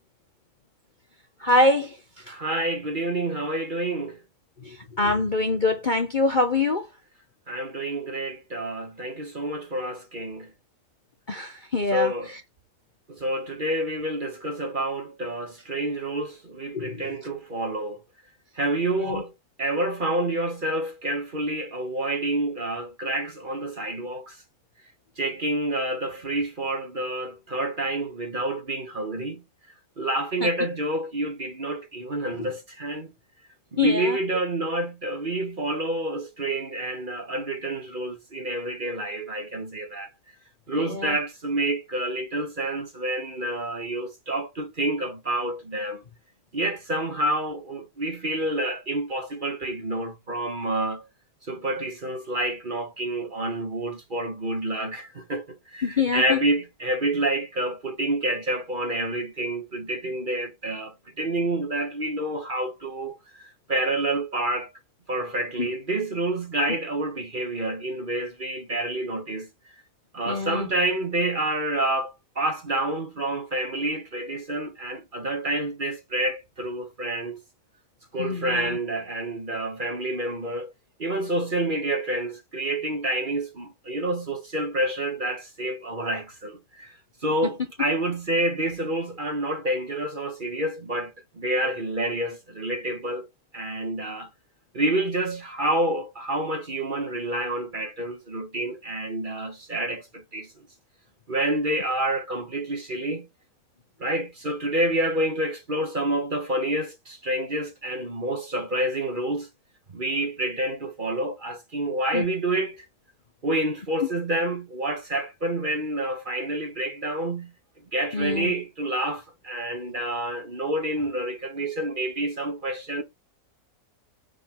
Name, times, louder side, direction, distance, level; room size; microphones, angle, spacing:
voice 1, 1.4-2.3 4.6-6.9 11.3-12.1 16.7-17.1 19.0-19.2 30.4-30.5 32.4-32.5 33.8-34.2 40.8-41.2 55.8-56.4 65.6-65.7 70.3-70.7 78.2-78.8 112.1-112.3 118.1-118.5, left 3 dB, 40° left, 0.8 m, -25 dB
voice 2, 2.3-4.2 7.5-10.5 11.9-12.3 13.1-18.0 18.5-19.3 19.6-24.4 25.2-29.4 30.0-33.1 33.7-40.1 40.7-46.0 46.5-51.1 51.4-64.7 65.1-69.5 70.1-77.4 78.1-80.7 81.0-87.0 87.2-93.3 93.5-94.3 94.7-100.5 101.3-103.3 104.0-109.5 109.9-112.8 113.4-117.5 117.9-123.0, right 1 dB, 35° right, 1.2 m, -28 dB
6.6 x 4.4 x 3.8 m
omnidirectional pair, 1.7 m